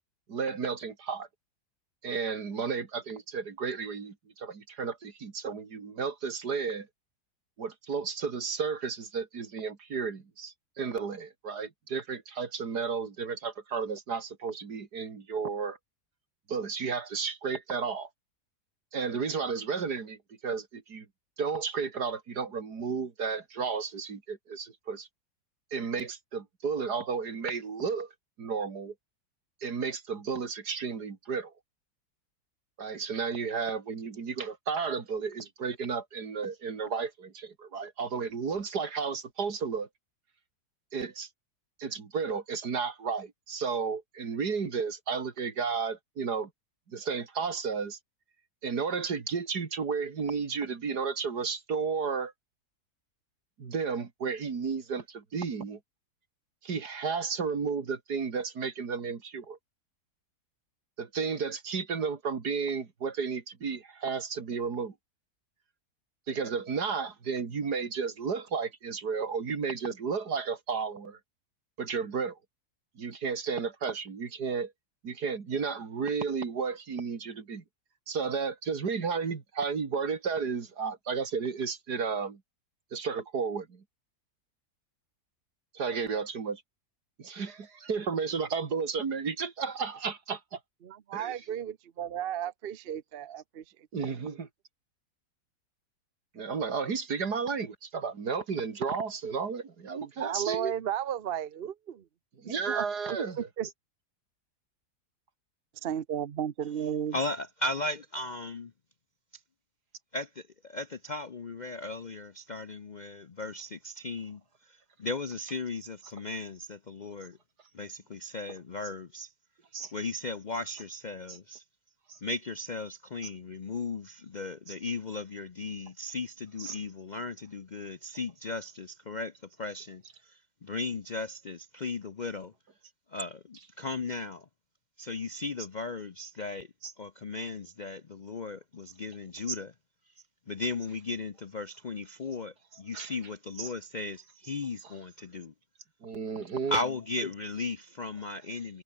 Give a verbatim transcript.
lead melting pot. And Monet, I think, said it greatly when you, you talk about you turn up the heat. So when you melt this lead, what floats to the surface is that is the impurities in the lead, right? Different types of metals, different type of carbon that's not supposed to be in your bullets. You have to scrape that off. And the reason why this resonated with me, because if you don't scrape it off, if you don't remove that dross, as he, as he puts, it makes the bullet, although it may look normal, it makes the bullets extremely brittle, right? So now you have, when you when you go to fire the bullet, it's breaking up in the in the rifling chamber, right? Although it looks like how it's supposed to look, it's it's brittle. It's not right. So in reading this, I look at God, you know, the same process. In order to get you to where he needs you to be, in order to restore them where he needs them to be, he has to remove the thing that's making them impure. The thing that's keeping them from being what they need to be has to be removed. Because if not, then you may just look like Israel, or you may just look like a follower, but you're brittle. You can't stand the pressure. You can't, you can't, you're not really what he needs you to be. So that, just reading how he how he worded that is, uh, like I said, it it's, it um it struck a chord with me. So I gave y'all too much information on how bullets are made. I agree with you, brother. I, I appreciate that. I appreciate that. Mhm. Yeah, I'm like, oh, he's speaking my language. Talk about melting and dross and all that. Yeah, okay, I see it. Alloys, I was like, ooh. Yeah. Saints are a bunch of I, nerds. li- I like um at the at the top when we read earlier, starting with verse sixteen, there was a series of commands that the Lord basically said, verbs, where he said, wash yourselves, make yourselves clean, remove the, the evil of your deeds, cease to do evil, learn to do good, seek justice, correct oppression, bring justice, plead the widow, uh, come now. So you see the verbs that, or commands that the Lord was giving Judah. But then when we get into verse twenty-four, you see what the Lord says he's going to do. Mm-hmm. I will get relief from my enemy.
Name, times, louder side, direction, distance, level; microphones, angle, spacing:
voice 1, 0.3-1.3 2.0-6.9 7.6-15.8 16.5-18.1 18.9-21.1 21.4-25.1 25.7-28.1 28.4-28.9 29.6-31.5 32.8-39.9 40.9-41.3 41.8-46.5 46.9-48.0 48.6-52.3 53.6-55.8 56.6-59.6 61.0-64.9 66.3-71.2 71.8-72.4 73.0-74.7 75.0-77.6 78.1-82.4 82.9-83.8 85.7-86.6 87.2-90.6 91.1-91.3 93.9-94.5 96.3-100.7 102.4-103.5 119.7-119.9 121.3-121.4 122.1-122.2 126.6-126.8 136.8-136.9 139.5-139.6 142.9-143.1 143.6-143.7 146.0-146.8, right 5 dB, 80° right, 2.8 m, -33 dB
voice 2, 90.8-93.6 94.0-94.1 100.0-102.0 102.4-102.8 103.6-103.7 105.8-107.1, right 9 dB, 45° right, 0.8 m, -34 dB
voice 3, 107.1-108.7 110.1-117.4 117.7-119.3 119.9-121.6 122.2-132.5 133.1-134.5 135.0-136.7 137.0-139.7 140.5-145.5 146.7-148.8, left 3 dB, 45° left, 0.6 m, -36 dB
omnidirectional pair, 1.7 m